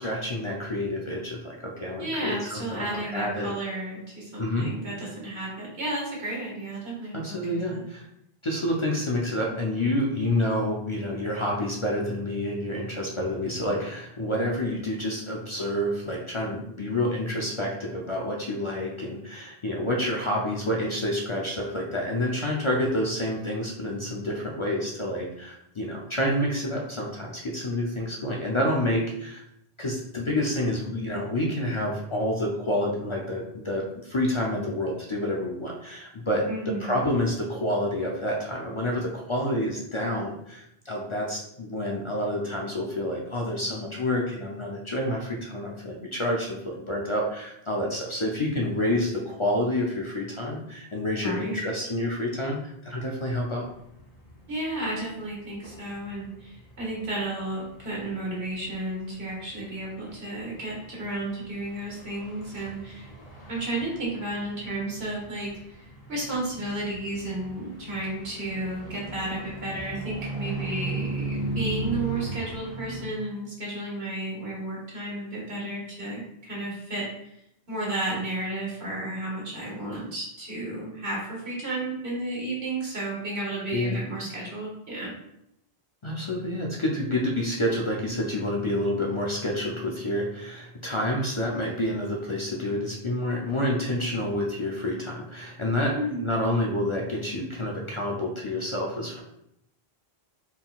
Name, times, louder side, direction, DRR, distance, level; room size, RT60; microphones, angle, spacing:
voice 1, 0.0-3.5 4.4-4.7 7.1-8.1 8.4-29.4 29.8-53.7 83.7-84.0 86.0-99.2, left 1 dB, 40° left, -2 dB, 0.5 m, -28 dB
voice 2, 2.0-7.8 36.5-37.0 51.2-51.7 54.5-63.1 63.5-77.3 77.7-85.1 95.9-96.2, right 1 dB, 90° right, -5 dB, 1.8 m, -33 dB
sound 1, 53.6-73.0, right 2 dB, 65° left, 1.4 m, -38 dB
4.3 x 3.7 x 2.3 m, 0.79 s
omnidirectional pair, 1.1 m